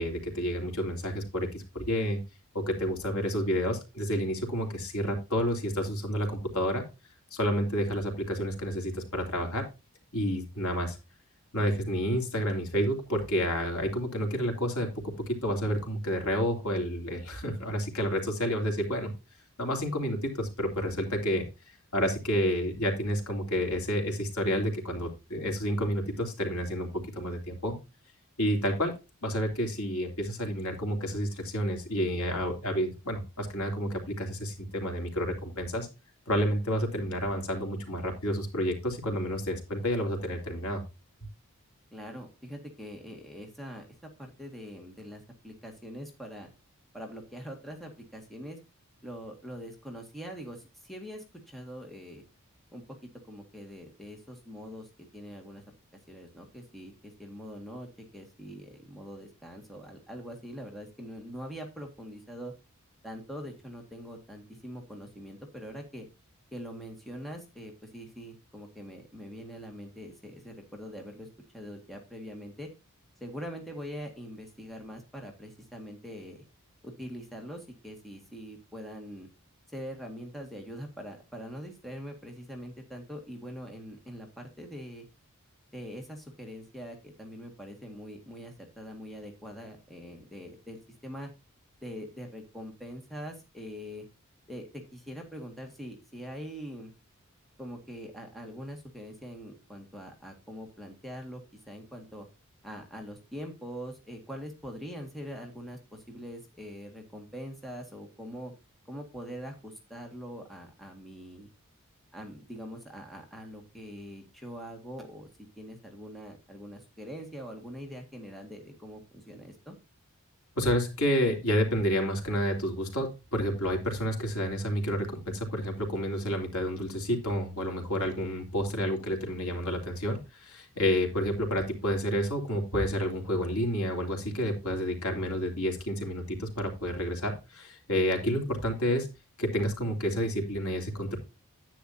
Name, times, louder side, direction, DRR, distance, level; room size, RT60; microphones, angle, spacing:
voice 1, 0.0-2.2 2.5-6.8 7.3-9.7 10.1-11.0 11.5-19.1 19.6-21.5 21.9-27.8 28.4-28.9 29.2-35.9 36.3-40.8 120.6-139.1 139.4-141.2, equal, 75° left, 2 dB, 3.2 m, -30 dB
voice 2, 41.9-43.9 44.4-46.5 46.9-48.6 49.0-52.2 52.7-55.6 56.1-62.5 63.0-66.1 66.5-71.3 71.5-72.7 73.2-76.4 76.8-79.3 79.7-85.1 85.7-91.3 91.8-94.1 94.5-96.9 97.6-101.4 101.7-102.3 102.6-108.5 108.9-111.5 112.1-115.3 115.6-119.8, equal, ahead, 2 dB, 1.9 m, -43 dB
10.5 x 9.4 x 2.8 m, 0.26 s
head